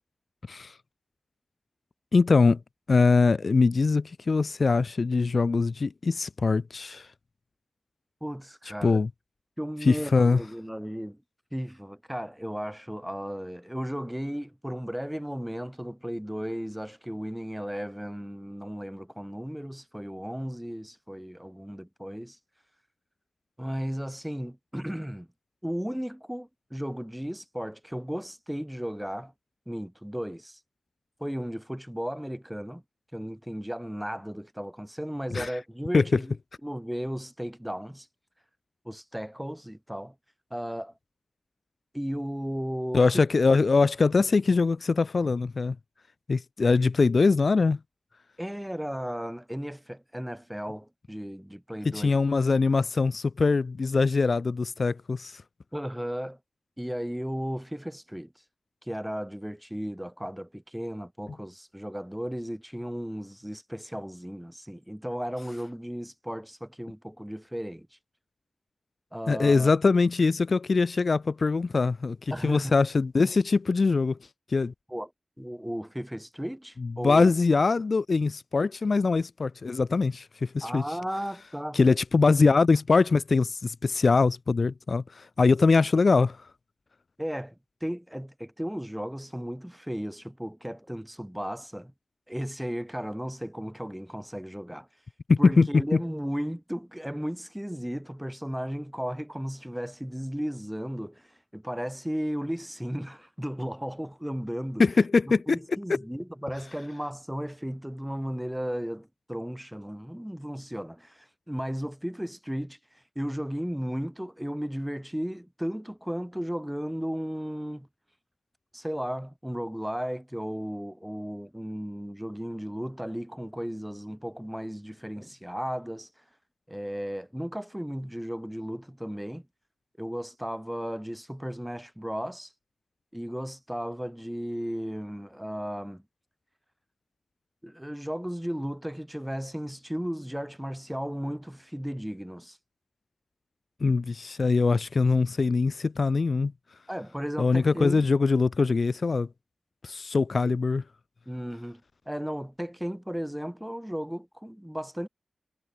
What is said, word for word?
Então, eh, me diz o que que você acha de jogos de esporte? Putz, cara, Tipo, que eu menos FIFA. joguei na vida. FIFA, cara, eu acho. ah, eu joguei por um breve momento no Play dois, acho que o Winning Eleven, não lembro qual número, se foi o onze, se foi algum depois. Mas, assim, o único jogo de esporte que eu gostei de jogar, minto, dois, foi um de futebol americano, que eu não entendia nada do que estava acontecendo, mas era divertidíssimo ver os takedowns, os tackles e tal. Ah, e Eu o acho que, eu, eu acho que eu até sei que jogo que você tá falando, cara. Esse- Era de Play dois, não era? era N F N F L de, de Play Que dois. tinha umas animação super exagerada dos tackles. Aham. E aí o FIFA Street, que era divertido, a quadra pequena, poucos jogadores e tinha uns especialzinhos assim. Então era um jogo de esporte, só que um pouco diferente. É é Ah, exatamente isso que eu queria chegar pra perguntar. O que que você acha desse tipo de jogo? Que é pô, o, o FIFA Street ou baseado em esporte, mas não é esporte. Exatamente, FIFA Street. ah, Que tá. ele é tipo baseado em esporte, mas tem os especial, os poderes e tal. Aí eu também acho legal. É, tem, é, é que tem uns jogos que são muito feios, tipo Captain Tsubasa. Esse aí, cara, eu não sei como que alguém consegue jogar. Porque ele é muito, é muito esquisito. O personagem corre como se estivesse deslizando. E parece o Lee Sin do LoL andando. É muito esquisito. Parece que a animação é feita de uma maneira troncha. Não, não funciona. Mas o FIFA Street. Eu joguei muito, eu me diverti tanto quanto jogando um, sei lá, um roguelike ou, ou um joguinho de luta ali com coisas um pouco mais diferenciadas. É, nunca fui muito de jogo de luta também. Eu gostava de Super Smash Bros. E gostava de ah, jogos de luta que tivessem estilos de arte marcial muito fidedignos. Hum, Vixe, aí eu acho que eu não sei nem citar nenhum. É, por A exemplo, única coisa Tekken. de jogo de luta que eu joguei é, sei lá, Soul Calibur. Uhum. É, não, Tekken, por exemplo, é um jogo com bastante.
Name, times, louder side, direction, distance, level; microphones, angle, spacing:
voice 1, 2.1-2.6 2.9-7.1 8.8-9.1 9.8-10.4 35.3-35.5 35.9-36.2 42.9-45.8 46.3-47.8 51.8-55.4 69.3-74.2 74.5-74.7 76.8-80.8 81.7-86.4 95.3-96.0 104.8-105.6 143.8-146.5 147.4-149.3 149.8-150.8, left 4 dB, 65° left, 0.4 m, -23 dB
voice 2, 8.2-9.0 9.6-11.2 11.5-22.4 23.6-25.3 25.6-29.3 29.7-30.6 31.2-32.8 33.1-36.3 36.6-38.1 38.8-40.1 40.5-40.9 41.9-43.0 48.4-52.1 55.7-56.4 56.8-58.3 58.8-67.9 69.1-69.7 72.3-72.7 74.9-75.1 75.4-77.3 80.6-81.8 87.2-91.9 92.3-94.9 95.4-104.8 105.3-117.9 118.7-126.1 126.7-129.5 130.0-132.5 133.1-136.0 137.6-142.6 146.9-148.1 151.2-155.1, equal, 5° right, 1.7 m, -35 dB
wide cardioid pair, 65°, 0 cm